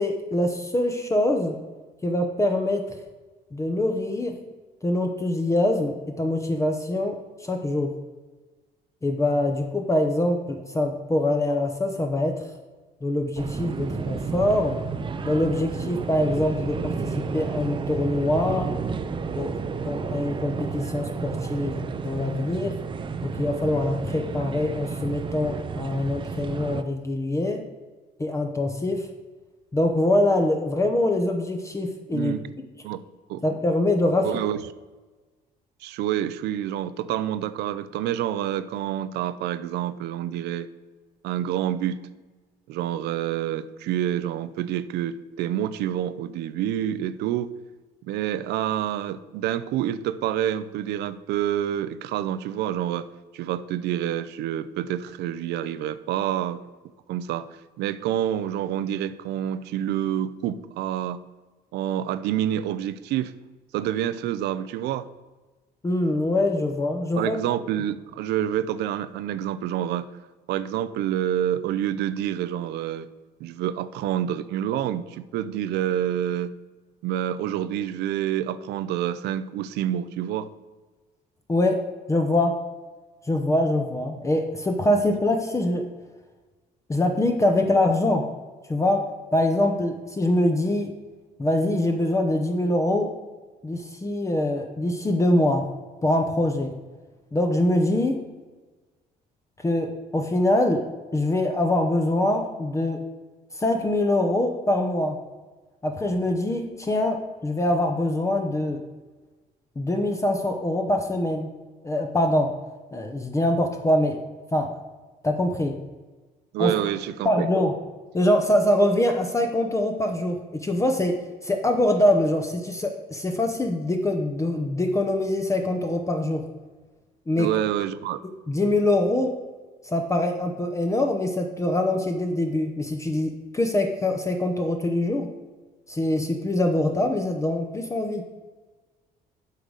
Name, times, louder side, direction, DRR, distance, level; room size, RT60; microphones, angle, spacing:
voice 1, 0.0-1.6 2.0-3.0 3.5-4.3 4.8-7.9 9.0-12.4 13.0-14.8 15.2-18.7 19.3-19.5 19.8-22.7 23.2-27.6 28.2-29.1 29.7-32.3 33.4-34.3 65.8-67.4 81.5-81.8 82.1-82.5 83.3-85.8 86.9-88.2 88.7-89.0 89.3-90.9 91.4-93.1 93.6-95.6 96.0-96.7 97.3-98.2 99.6-100.8 101.1-103.0 103.5-105.2 105.8-108.8 109.8-111.5 111.8-112.5 112.9-114.2 114.5-114.7 115.2-115.7 116.6-116.7 117.2-117.7 118.1-121.1 121.4-126.4 127.3-127.5 128.5-129.3 129.8-135.3 135.9-138.2, left 1 dB, 15° left, 3 dB, 0.7 m, -24 dB
sound 1, 13.4-26.8, right 5 dB, 30° right, 0.5 m, -31 dB
voice 2, 32.1-32.5 32.8-33.0 33.3-33.4 34.2-34.6 35.8-40.7 41.2-42.0 42.7-47.5 48.0-53.1 53.3-56.6 57.1-57.5 57.8-61.2 61.7-63.3 63.7-65.1 67.2-70.1 70.5-73.1 73.4-76.5 77.0-80.5 116.5-117.5 127.4-128.2, right 11 dB, 80° right, 14 dB, 0.5 m, -27 dB
8.2 x 3.9 x 6.3 m, 1.3 s
cardioid pair, 110°, 17 cm